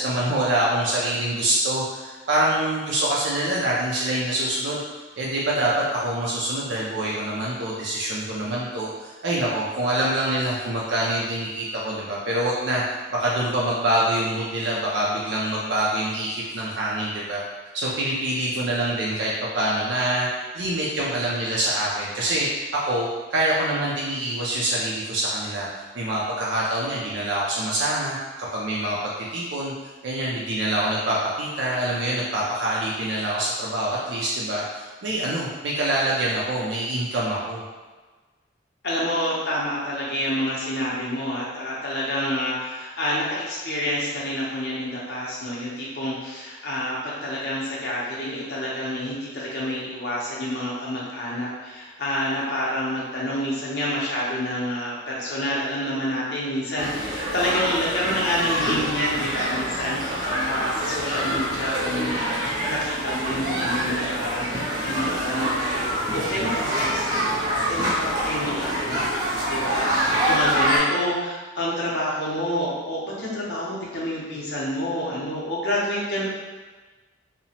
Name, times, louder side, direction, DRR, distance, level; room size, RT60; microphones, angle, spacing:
voice 1, 0.0-4.8 5.2-12.8 13.1-17.4 17.7-29.7 30.0-37.6, right 1 dB, 70° right, -5 dB, 0.4 m, -25 dB
voice 2, 38.8-76.2, left 1 dB, 55° left, -6 dB, 0.6 m, -28 dB
sound 1, 56.8-70.8, equal, 20° right, 0.5 m, -26 dB
2.8 x 2.0 x 2.8 m, 1.3 s
head